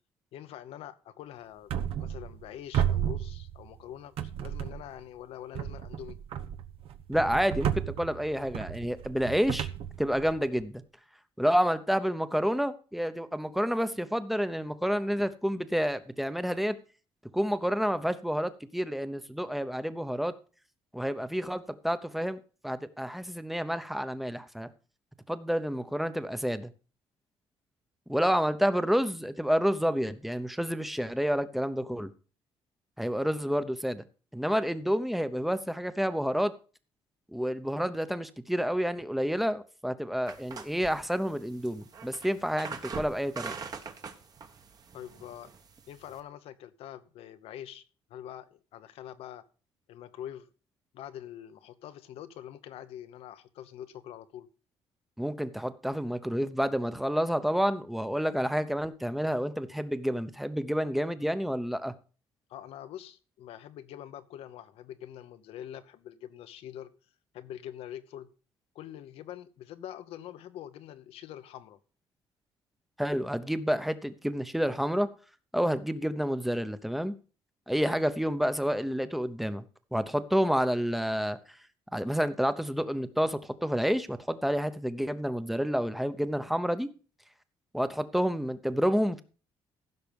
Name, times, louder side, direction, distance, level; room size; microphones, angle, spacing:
voice 1, 0.3-1.7 2.0-6.2 44.9-45.5 45.9-47.8 48.1-49.4 49.9-50.5 50.9-54.5 62.5-66.9 67.3-68.3 68.7-71.8, left 11 dB, 80° left, 0.9 m, -44 dB
sound 1, 1.7-2.5 2.7-3.8 4.2-5.0 5.5-10.6, right 10 dB, 75° right, 1.0 m, -33 dB
voice 2, 7.1-9.7 10.0-10.8 11.4-16.8 17.3-20.3 20.9-24.7 25.3-26.7 28.1-32.1 33.0-34.0 34.3-36.5 37.3-43.5 55.2-61.9 73.0-75.1 75.5-77.1 77.7-79.6 79.9-81.4 81.9-86.9 87.7-89.2, equal, ahead, 0.8 m, -29 dB
sound 2, 40.3-46.2, right 5 dB, 40° right, 1.3 m, -43 dB
15.0 x 6.0 x 5.3 m
cardioid pair, 115°, 10 cm